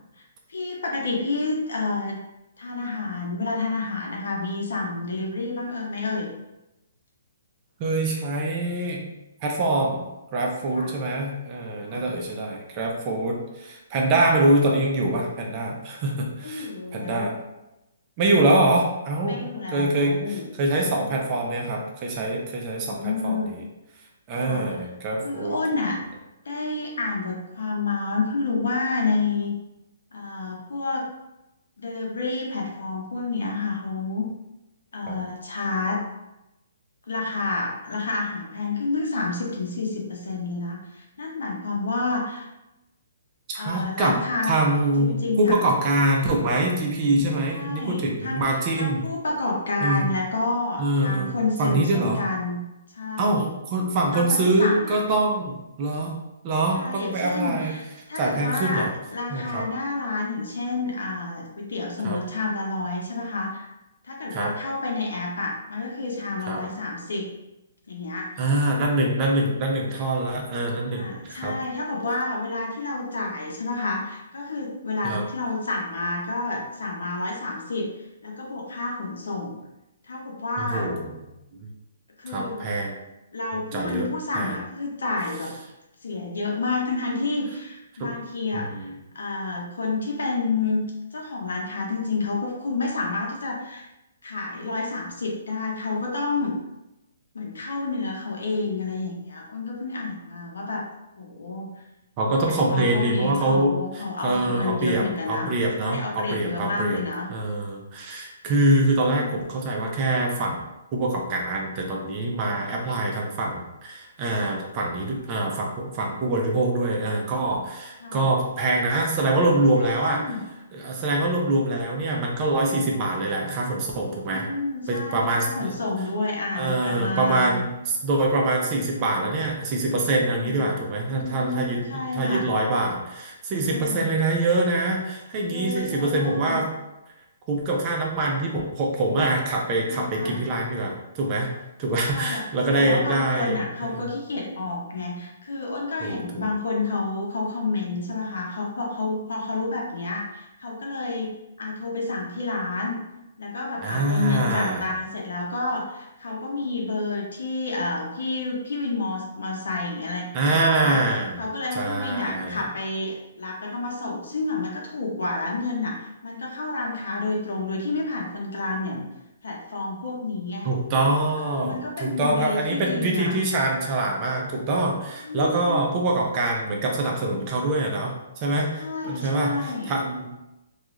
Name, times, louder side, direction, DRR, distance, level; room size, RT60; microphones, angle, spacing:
voice 1, 0.5-2.2 2.6-6.3 10.7-10.9 11.9-12.0 16.4-17.3 19.2-20.5 22.8-23.6 24.4-24.7 25.2-26.0 26.4-29.6 30.1-31.1 31.8-34.3 34.9-36.0 37.1-42.5 43.6-44.5 45.0-45.6 47.4-52.6 52.9-53.5 54.1-55.0 56.7-57.8 58.1-58.9 59.1-63.7 64.0-67.3 67.9-68.4 70.9-77.9 78.2-79.6 80.1-80.9 82.2-82.6 83.3-85.5 86.0-88.9 89.1-90.8 91.1-93.9 94.2-96.6 97.3-100.9 101.2-101.8 102.2-105.5 105.8-107.3 108.8-109.4 114.4-114.6 118.0-118.3 119.7-120.4 124.3-127.6 130.1-130.6 131.1-132.5 133.6-134.3 135.5-136.6 139.8-140.4 142.0-142.5 142.7-151.3 151.6-153.0 153.4-161.0 161.4-169.1 169.4-170.7 171.4-173.4 175.2-175.8 178.8-179.9, left 3 dB, 80° left, -1 dB, 0.7 m, -29 dB
voice 2, 7.8-9.1 9.4-10.1 10.3-17.3 18.2-19.4 19.7-23.6 24.3-25.6 35.1-35.2 43.5-44.2 44.5-49.0 49.8-50.1 50.8-51.3 51.6-52.2 53.2-56.2 56.4-57.8 58.2-58.9 59.3-59.6 62.0-62.2 64.3-64.5 66.5-66.6 68.4-71.6 75.0-75.2 80.6-81.1 81.6-81.7 82.3-82.9 83.5-84.1 84.3-84.6 88.0-88.1 88.5-88.9 102.2-107.0 107.3-110.6 110.9-120.2 120.7-124.5 124.9-125.7 126.6-131.8 132.1-136.7 137.5-141.5 141.8-143.6 143.8-144.0 146.0-146.5 153.8-154.8 160.3-161.5 161.8-162.6 170.6-180.3, right 2 dB, 30° right, -1 dB, 0.6 m, -24 dB
2.4 x 2.3 x 3.0 m, 0.94 s
hypercardioid pair, 150°, 0 cm